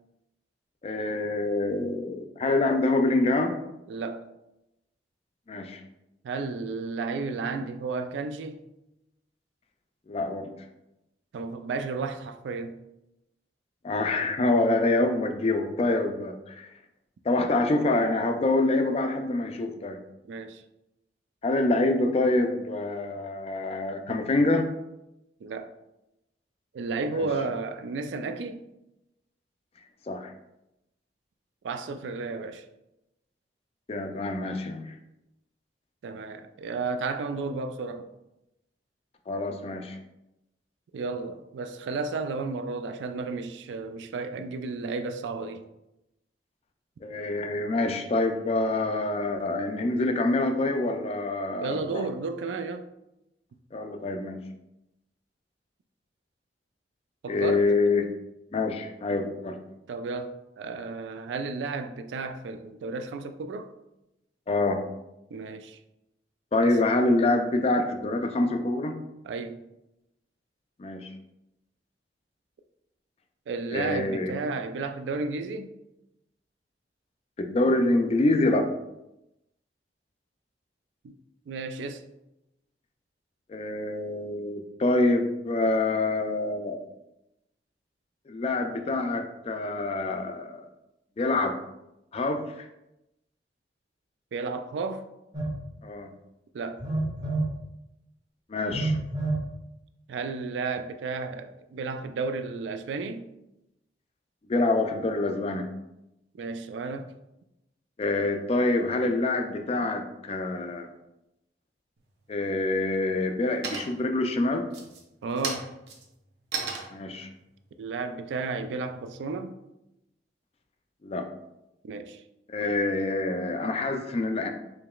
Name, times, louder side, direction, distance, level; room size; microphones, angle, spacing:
voice 1, 0.8-3.5 5.5-5.8 10.1-10.5 13.8-16.7 17.2-20.0 21.4-24.7 27.1-27.3 30.1-30.3 33.9-34.9 39.3-40.0 47.0-52.0 53.7-54.4 57.3-58.1 58.5-59.6 64.5-64.8 66.5-69.0 70.8-71.1 73.7-74.3 77.4-78.7 83.5-86.8 88.3-90.7 91.2-91.6 92.1-92.7 95.8-96.1 98.5-99.0 104.5-105.7 108.0-110.9 112.3-114.7 116.9-117.3 121.0-121.3 122.5-124.5, left 2 dB, 35° left, 0.4 m, -26 dB
voice 2, 3.9-4.3 6.2-8.6 11.3-12.8 20.3-20.6 25.4-25.7 26.7-28.6 31.6-32.6 36.0-38.1 40.9-45.6 51.6-52.9 57.2-57.7 59.9-63.7 65.3-65.8 66.6-66.8 69.2-69.7 73.5-75.7 81.0-81.2 81.5-82.0 94.3-95.1 96.5-96.8 100.1-103.3 106.3-107.1 115.2-115.7 117.8-119.5 121.8-122.2, right 4 dB, 85° right, 0.3 m, -33 dB
Telephone, 95.3-95.6 96.8-97.5 98.7-99.4, right 2 dB, 20° right, 0.8 m, -28 dB
sound 1, 112.0-112.6 113.0-113.4 113.6-114.2 114.6-119.1, right 4 dB, 65° right, 0.7 m, -37 dB
4.7 x 3.0 x 2.3 m
head